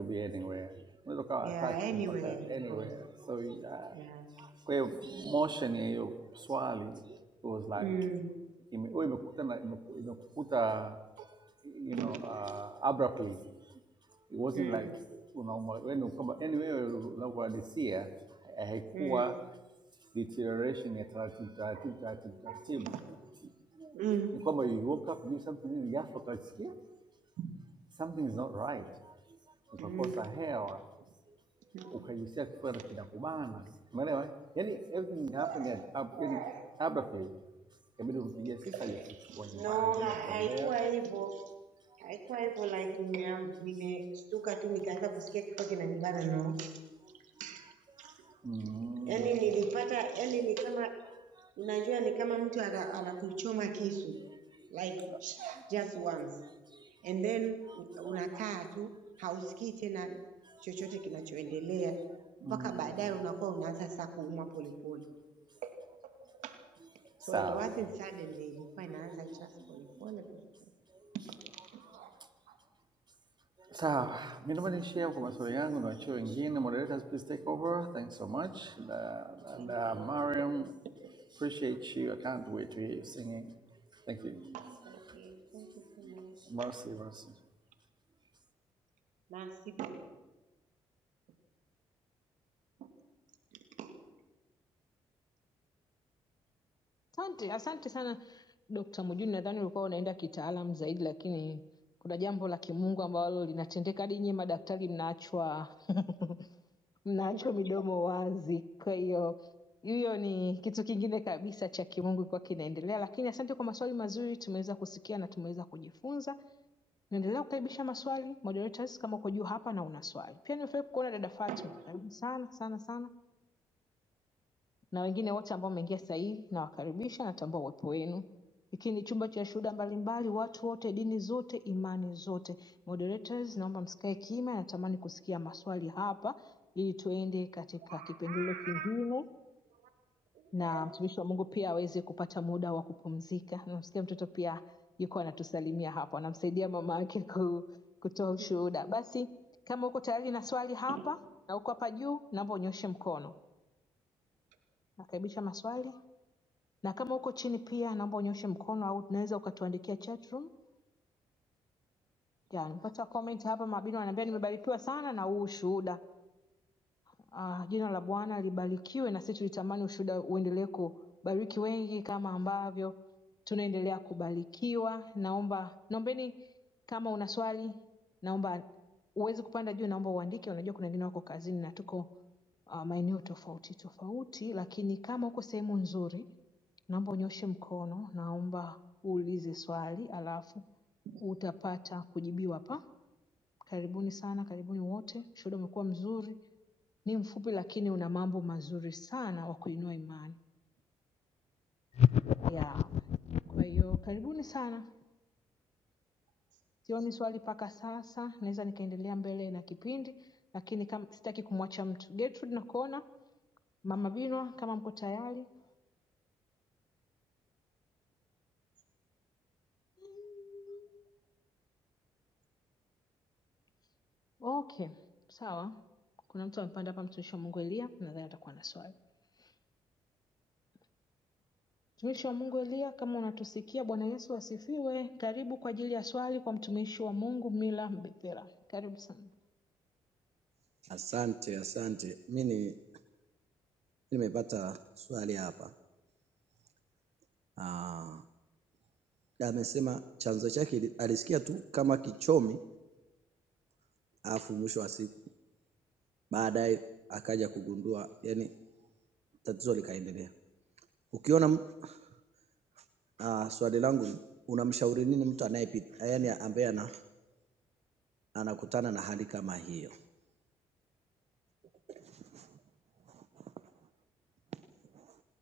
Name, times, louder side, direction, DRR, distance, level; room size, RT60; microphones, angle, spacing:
voice 1, 0.0-4.1 4.3-7.9 8.7-11.4 11.6-13.8 14.1-19.3 20.1-22.9 23.7-23.9 24.4-26.8 28.0-29.4 29.7-30.8 31.3-31.4 31.8-36.4 36.8-37.3 38.0-39.0 39.3-40.7 41.9-42.0 47.1-47.2 47.9-49.3 51.4-51.8 56.7-56.9 58.0-58.6 60.0-60.2 60.4-60.6 62.4-63.2 66.8-67.7 68.6-70.1 70.9-71.2 73.6-80.7 81.3-83.5 83.9-87.3, right 4 dB, 35° right, 9 dB, 2.5 m, -37 dB
voice 2, 1.4-2.9 3.9-4.4 7.8-8.3 11.9-12.3 14.5-14.9 18.9-19.3 21.7-21.9 22.5-23.0 23.9-24.3 27.4-27.6 29.8-30.2 31.7-32.1 35.4-35.8 36.1-36.6 38.7-41.4 42.0-46.7 47.4-47.7 48.0-48.2 48.6-51.0 51.6-54.2 54.7-56.4 57.0-58.9 59.2-60.1 60.6-62.0 62.4-65.0 65.6-65.7 66.0-66.6 67.2-70.7 71.1-71.2 71.6-72.2 72.5-72.6 79.5-80.2 84.5-86.7 89.3-90.0 92.8-92.9 93.8-94.0 107.3-107.4 121.5-121.7 137.9-138.9 140.3-140.9 148.4-148.5 150.9-151.0 191.1-191.2, right 7 dB, 75° right, 7 dB, 2.7 m, -37 dB
voice 3, 97.2-101.6 102.0-106.4 107.0-109.4 109.8-116.4 117.1-121.5 121.9-123.1 124.9-128.3 128.7-136.4 136.7-139.2 140.5-144.6 145.0-147.6 148.0-149.3 149.7-151.2 151.5-153.3 155.0-156.0 156.8-160.5 162.5-166.0 167.3-170.9 171.2-173.0 173.5-176.3 176.9-177.8 178.2-178.6 179.2-182.0 182.7-186.3 186.9-188.8 189.0-190.7 191.2-192.8 193.7-196.4 197.1-200.4 202.4-203.0 203.6-204.9 206.9-210.1 210.5-213.0 213.8-215.5 220.0-221.0 224.4-224.9 225.3-225.8 226.3-228.9 232.0-239.3, left 3 dB, 30° left, 16 dB, 1.3 m, -36 dB
sound 1, 202.0-204.2, left 9 dB, 55° left, 0.6 m, -28 dB
voice 4, 240.8-242.7 244.1-245.7 247.6-248.2 249.4-252.6 254.2-255.1 256.3-256.8 257.1-258.5 259.4-260.3 261.1-262.1 262.8-262.9 263.2-264.2 264.5-267.0 268.3-270.0 271.9-272.5 273.1-273.4 274.5-274.6 274.9-275.1, right 8 dB, 55° right, 15 dB, 0.8 m, -33 dB
26.5 x 20.0 x 6.1 m, 1.1 s
hypercardioid pair, 45°, 13 cm